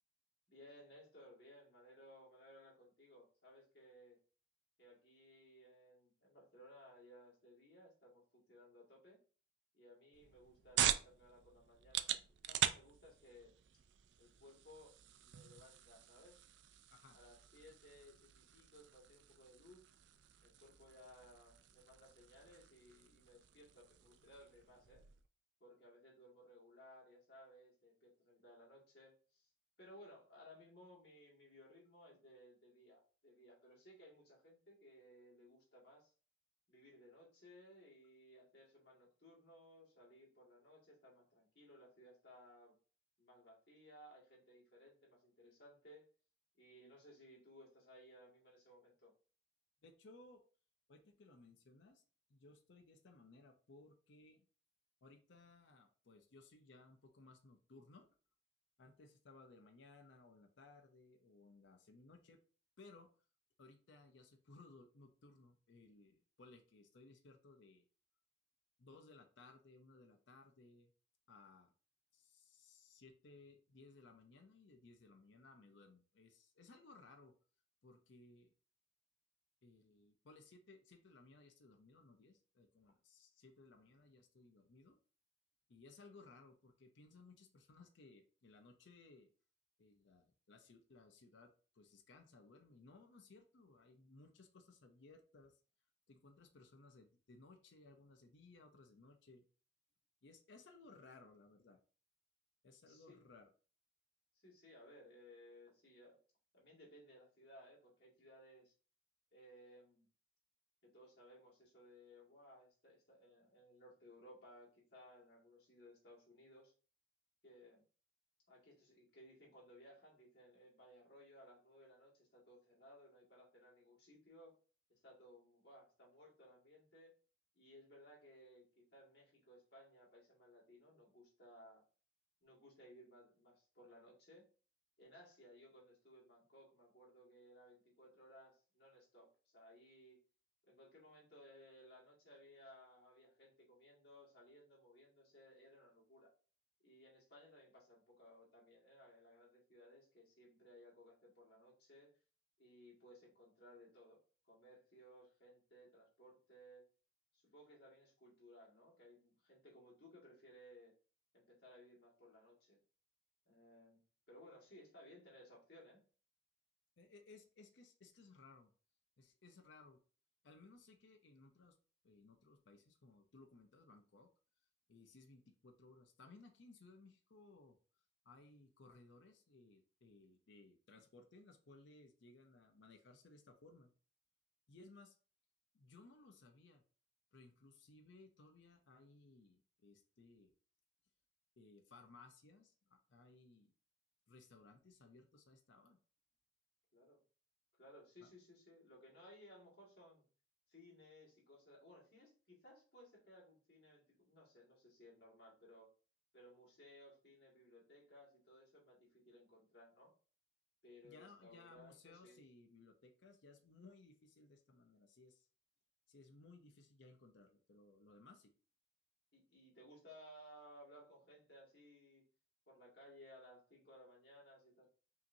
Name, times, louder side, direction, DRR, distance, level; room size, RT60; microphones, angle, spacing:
voice 1, 0.5-4.2 4.8-9.2 9.7-13.5 14.2-16.4 17.1-19.8 20.4-25.0 25.6-29.5 29.8-36.1 36.7-42.8 43.2-46.0 46.5-49.1 102.9-103.2 104.4-106.2 106.5-108.7 109.3-110.1 110.8-116.7 117.4-117.8 118.5-124.5 124.9-127.1 127.5-131.8 132.4-134.4 135.0-140.2 140.6-146.3 146.8-152.1 152.6-154.2 154.5-156.9 157.3-160.9 161.3-162.8 163.5-164.0 164.3-166.0 196.9-197.2 197.8-200.2 200.7-205.9 206.3-210.1 210.8-212.4 219.3-222.2 222.7-224.9, equal, 55° left, -5 dB, 1.9 m, -61 dB
sound 1, 10.1-25.3, right 11 dB, 65° right, 0.3 m, -44 dB
voice 2, 49.8-50.4 50.9-52.0 52.3-54.4 55.0-58.1 58.8-62.4 62.8-63.1 63.6-67.9 68.8-70.9 71.3-71.7 72.1-77.4 77.8-78.5 79.6-85.0 85.7-89.3 89.8-95.6 96.1-99.4 100.2-101.8 102.6-103.5 167.0-168.7 169.2-170.0 170.4-171.8 172.0-174.3 174.9-177.8 178.2-183.9 184.7-185.1 185.7-186.8 187.3-190.5 191.6-193.7 194.3-196.0 198.2-198.3 211.0-215.5 216.1-218.5, left 3 dB, 75° left, 6 dB, 0.6 m, -62 dB
5.6 x 2.8 x 2.6 m, 0.38 s
head